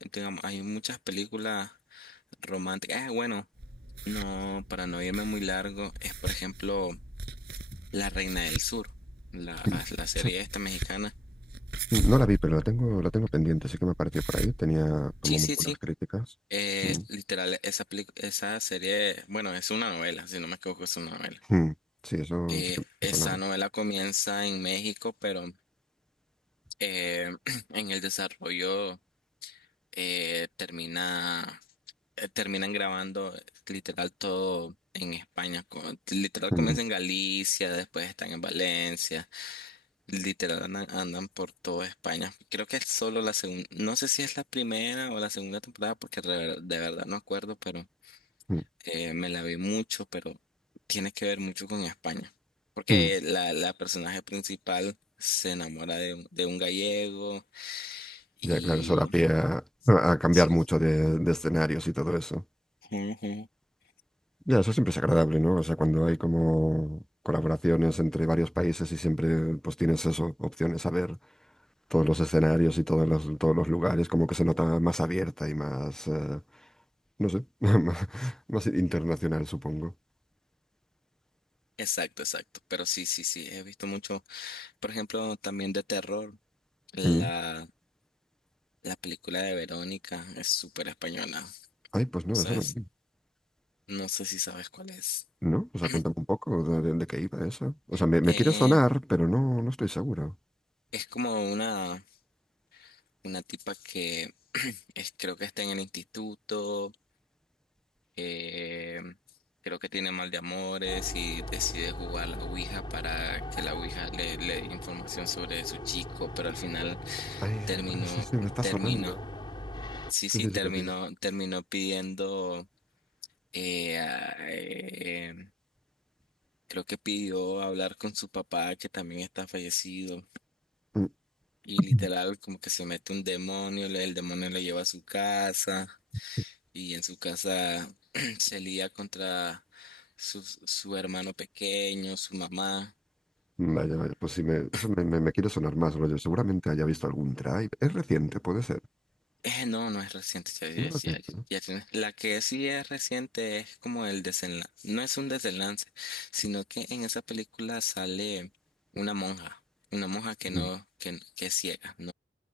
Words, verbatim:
digamos, hay muchas películas románticas. Eh, bueno, no, para no irme muy largo, es por ejemplo La Reina del Sur, la, la serie esta mexicana. No la vi, pero la tengo, la tengo pendiente, así que me pareció por ahí. Tenía como Sí, muy sí, buenas sí. críticas. Eh, Mm, literal, esa, peli- esa serie, bueno, es una novela, si no me equivoco, es una novela. mm, sí, eso sí que Eh, me Esa suena. novela comienza en México, pero eh, en el desarrollo eh, termina, eh, terminan grabando eh, literal todo en España. co- Literal Mm, comienza en Galicia, después están en Valencia, literal andan, andan por toda España. Creo que es solo la segunda, no sé si es la primera o la segunda temporada, porque de, de verdad no acuerdo, pero mm, eh, me la vi mucho, pero tiene que ver mucho con España. mm, Porque la, la personaje principal se enamora de, un- de un gallego Ya, claro, eso da y pie a, a cambiar sí. mucho de, de escenarios y todo eso. Ujú. Ya, eso siempre es agradable, ¿no? O sea, cuando hay como colaboraciones entre varios países y siempre pues tienes eso, opciones a ver todos los escenarios y todos los, todos los lugares, como que se nota más abierta y más, eh, no sé, más más internacional, supongo. Exacto, exacto. Pero sí, sí, sí, he visto mucho, por ejemplo, también de terror. Mm. La, la película de Verónica es súper española. Ay, pues O no, eso sea, no. es- no sé si sabes cuál es. ¿No? O sea, cuéntame un poco de, de- de qué iba eso. O sea, me, me quiere Eh, sonar, pero no, no estoy seguro. es como una, una tipa que es, creo que está en el instituto, eh, creo que tiene mal de amores y decide jugar la Ouija para que la Ouija le, le dé información sobre su chico, pero al final Ay, vale, sí, terminó, sí, me está terminó, sonando. sí, Sí, sí, sí, sí, que sí. terminó, terminó pidiendo, eh, a- eh, creo que pidió hablar con su papá que también está fallecido. Mm. Y literal, como que se mete un demonio, le- el demonio le lleva a su casa y en su casa se lía contra su, su hermano pequeño, su mamá. Vaya, vaya, pues sí, me, eso me, me, me quiere sonar más, rollo. Seguramente haya visto algún drive. Es reciente, puede ser. Eh, no, no es reciente, ya, No ya, lo has ya, visto, ¿no? ya tiene- La que sí es reciente es como el desenlace. No es un desenlace, sino que en esa película sale una monja, una monja que Mm. no, que, que es ciega, ¿no?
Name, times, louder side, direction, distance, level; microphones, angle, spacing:
voice 1, 0.0-3.4 4.0-7.0 7.9-8.9 9.3-11.1 15.2-15.8 16.5-21.4 22.5-25.5 26.8-29.0 29.4-29.6 30.0-31.6 32.2-39.8 40.1-48.2 48.8-50.4 50.9-52.3 52.9-59.1 60.3-60.5 62.9-63.5 81.8-82.4 82.7-86.4 86.9-87.7 88.8-91.6 92.3-92.7 93.9-95.2 95.8-96.0 97.9-98.0 98.3-98.8 100.9-102.0 102.7-103.0 103.2-106.9 108.2-109.1 109.6-118.2 118.6-119.1 120.1-122.7 123.5-125.5 126.7-130.2 131.6-142.9 144.7-144.9 149.4-158.5 159.0-159.6 159.9-162.1, left 4 dB, 55° left, 2.5 m, -33 dB
sound 1, 3.6-15.5, right 2 dB, 60° right, 7.2 m, -37 dB
voice 2, 11.9-15.7 16.1-16.3 16.8-17.0 21.5-21.7 22.0-22.6 23.1-23.4 36.5-36.8 48.5-48.6 52.9-53.1 58.4-62.4 64.5-71.2 71.9-76.4 77.2-79.9 87.0-87.3 91.9-92.7 95.4-100.3 117.4-117.7 118.0-119.2 120.4-120.8 130.9-131.1 131.9-132.1 143.6-148.8 150.8-151.4 160.5-160.7, equal, 5° left, 1.0 m, -27 dB
sound 2, 110.8-120.1, left 1 dB, 25° left, 5.8 m, -39 dB
head